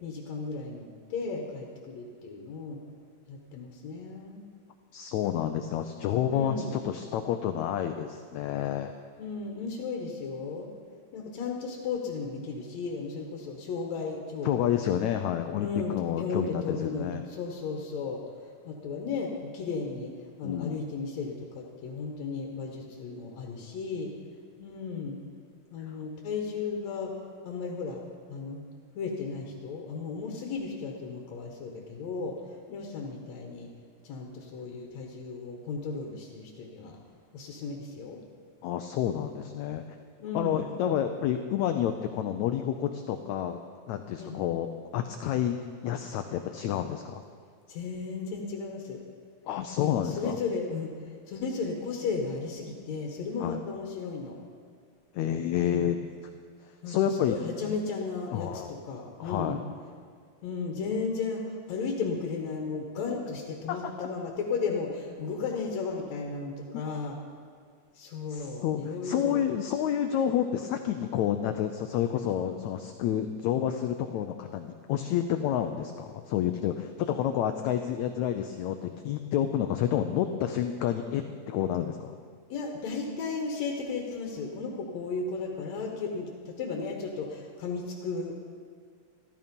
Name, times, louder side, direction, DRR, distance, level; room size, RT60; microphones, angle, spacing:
voice 1, 0.0-2.8 3.3-4.4 6.3-6.7 9.2-10.7 11.1-14.8 15.6-18.2 18.7-20.1 20.4-24.1 24.6-25.2 25.7-27.1 27.4-28.0 28.3-28.6 29.0-32.4 32.7-33.7 34.0-37.0 37.3-38.2 40.2-40.6 44.2-44.4 47.7-49.0 49.8-50.9 51.3-54.4 55.6-55.9 56.8-59.6 60.4-67.2 67.9-69.4 82.5-88.3, left 4 dB, 60° left, 1 dB, 2.2 m, -35 dB
voice 2, 4.9-8.9 14.4-17.2 20.4-20.8 38.6-39.8 40.3-43.6 43.9-45.6 45.8-47.2 49.5-50.4 53.4-53.6 55.1-56.0 56.9-57.7 58.3-58.7 59.2-59.6 63.7-64.1 66.7-66.8 68.3-82.1, left 10 dB, 85° left, 7 dB, 1.6 m, -29 dB
14.0 x 13.5 x 5.3 m, 2.1 s
omnidirectional pair, 3.9 m